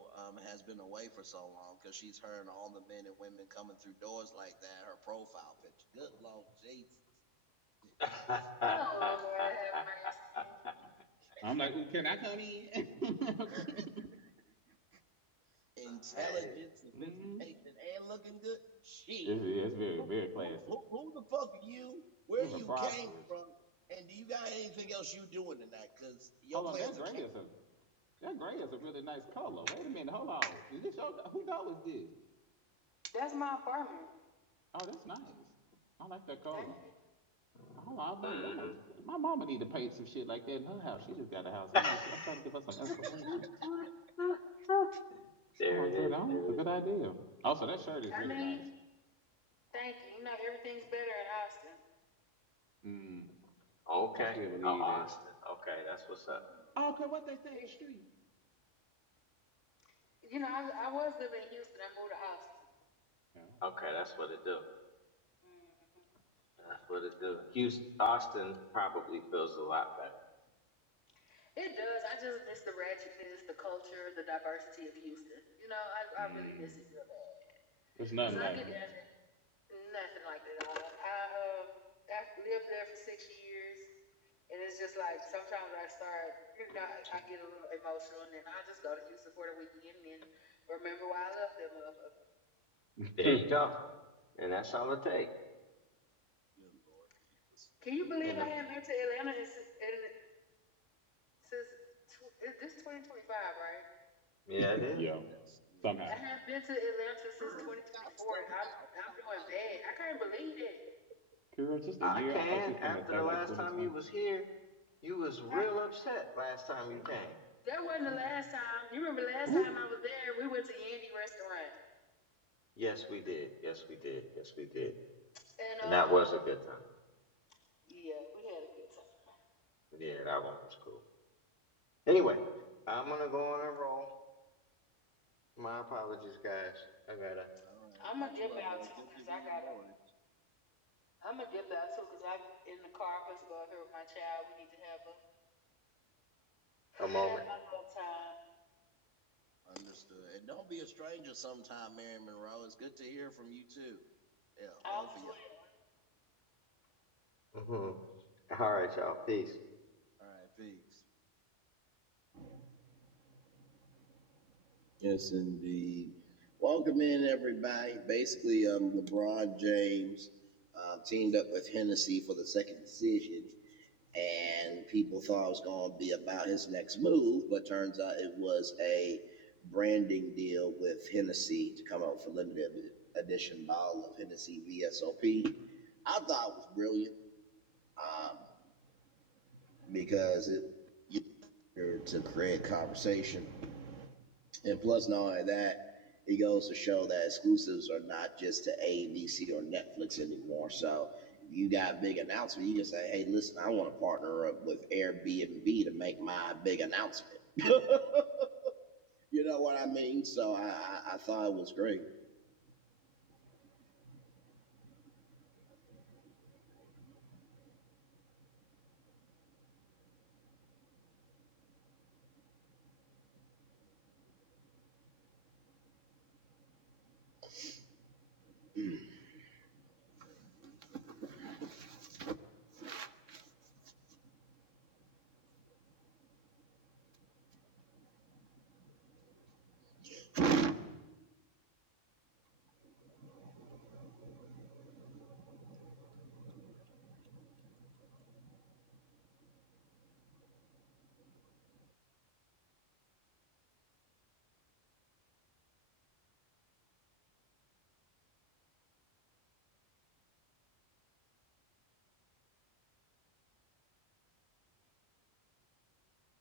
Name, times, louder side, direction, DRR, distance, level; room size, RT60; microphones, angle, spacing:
voice 1, 0.0-5.5 5.9-6.8 11.4-11.5 13.5-13.8 15.8-16.7 17.0-17.1 17.4-18.6 18.9-19.3 20.0-20.1 20.7-22.0 22.3-23.5 23.9-26.2 26.4-27.3 29.7-29.8 30.4-30.5 33.0-33.1 42.7-43.4 56.3-56.5 96.6-97.1 97.6-97.7 105.8-105.9 107.4-108.7 109.4-109.5 137.7-138.9 139.2-139.8 149.7-149.9 150.2-154.0 154.6-155.1 160.2-160.8 162.3-162.8 165.0-166.1 166.6-170.3 170.7-173.5 173.8-173.9 174.1-185.5 186.1-187.1 188.0-188.5 189.8-190.7 191.1-191.2 191.8-194.2 194.5-195.8 196.3-208.7 209.3-212.1 214.1-214.2 215.9-216.2 216.8-217.4 227.4-227.8 228.7-229.7 230.2-232.4 232.7-233.5 238.3-238.5 240.0-240.8 243.2-247.5 248.4-248.5, right 5 dB, 65° right, 10 dB, 1.9 m, -37 dB
voice 2, 8.0-9.8 10.3-10.7 15.8-16.6 37.6-37.9 38.2-38.8 41.7-42.4 42.8-43.0 43.2-43.9 44.2-44.4 44.7-44.9 45.6-46.6 53.9-55.2 55.4-56.4 63.6-64.6 66.6-70.2 78.2-78.7 93.2-93.7 94.4-95.3 98.2-98.4 104.5-105.0 112.0-114.4 115.0-117.3 122.8-124.9 125.8-126.8 129.9-130.6 130.9-131.0 132.1-132.4 132.9-134.1 135.6-137.5 147.0-147.4 157.5-158.0 158.5-159.6, left 2 dB, 50° left, 7 dB, 3.0 m, -36 dB
voice 3, 8.6-10.1 10.4-10.6 33.1-34.1 36.5-36.9 48.1-48.7 49.7-51.8 57.5-57.7 60.2-62.4 65.4-65.7 71.2-77.4 78.0-79.1 79.7-81.7 82.1-83.9 84.5-92.1 97.8-100.1 101.4-101.8 102.1-103.8 106.1-110.8 115.5-115.7 117.6-121.7 125.3-126.2 127.9-129.4 138.0-139.8 141.2-145.2 146.9-148.3 154.8-155.7, left 4 dB, 65° left, 7 dB, 2.4 m, -42 dB
voice 4, 11.4-14.1 16.9-17.4 19.2-20.6 22.4-23.2 26.5-27.5 28.2-32.1 34.7-35.4 36.0-36.8 37.8-42.0 42.3-43.4 45.7-47.2 47.4-48.6 52.8-53.3 54.3-55.0 56.8-58.0 63.3-63.6 76.2-76.8 78.0-78.6 93.0-93.4 104.6-104.7 104.9-105.2 105.8-106.2 111.6-114.0 116.9-117.1 118.1-118.2 119.5-119.7, right 3 dB, 50° right, 8 dB, 2.2 m, -39 dB
24.5 x 23.0 x 9.1 m, 1.1 s
omnidirectional pair, 1.4 m